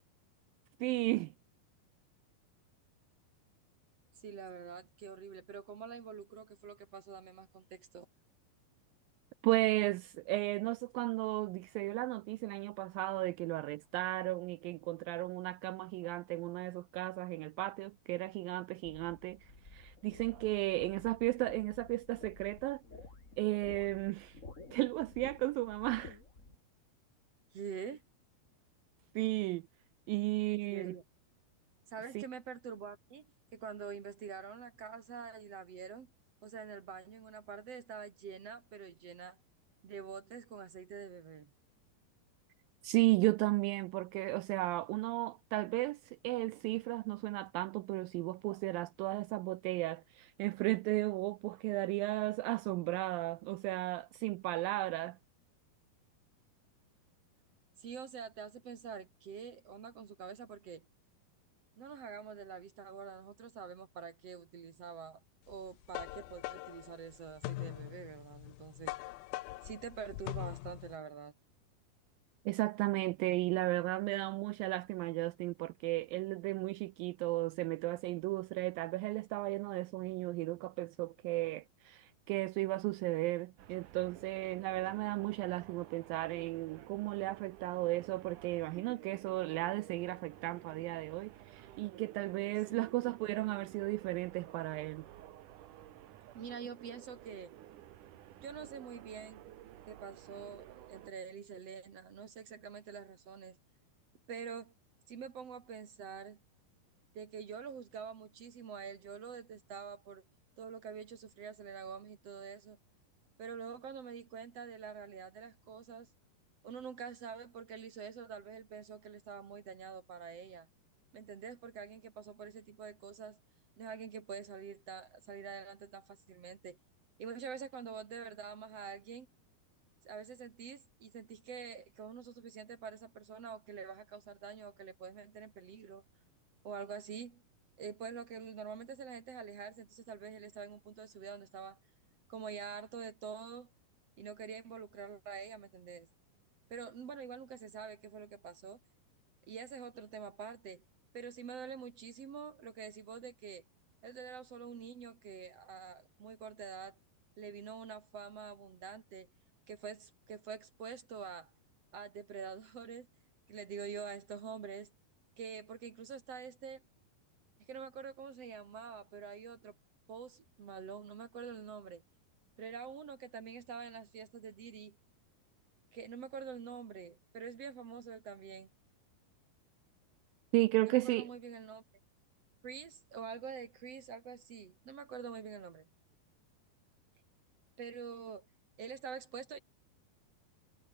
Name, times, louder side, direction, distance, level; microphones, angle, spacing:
voice 1, 0.8-1.3 9.4-22.8 23.4-24.4 24.7-26.2 29.2-29.6 30.1-31.0 32.2-32.3 42.8-55.2 72.5-95.1 180.5-181.3, right 19 dB, 90° right, 2.0 m, -34 dB
voice 2, 4.2-8.1 27.5-28.0 30.7-31.0 31.9-36.1 36.4-39.4 39.8-41.5 57.8-60.9 61.8-65.2 65.5-69.0 69.6-71.3 92.7-93.1 96.3-97.5 98.4-99.5 99.9-103.6 104.3-104.7 105.1-106.4 107.1-110.2 110.6-112.8 113.4-116.1 116.6-120.7 121.1-123.4 123.8-126.8 127.2-129.3 130.0-136.0 136.6-137.4 137.8-141.8 142.3-143.7 144.2-146.1 146.7-148.8 149.5-150.8 151.1-153.6 154.0-157.0 157.4-159.3 159.7-161.5 161.9-163.1 163.5-164.9 165.4-166.8 167.7-169.7 170.1-172.0 172.6-175.0 175.9-178.7 180.9-181.8 182.6-185.9 187.8-188.5 188.8-189.6, right 6 dB, 50° right, 2.3 m, -46 dB
sound 1, 18.8-26.6, left 3 dB, 20° left, 3.1 m, -54 dB
sound 2, 65.5-71.0, left 18 dB, 75° left, 2.3 m, -43 dB
sound 3, 83.6-101.1, right 13 dB, 65° right, 2.3 m, -54 dB
omnidirectional pair, 4.6 m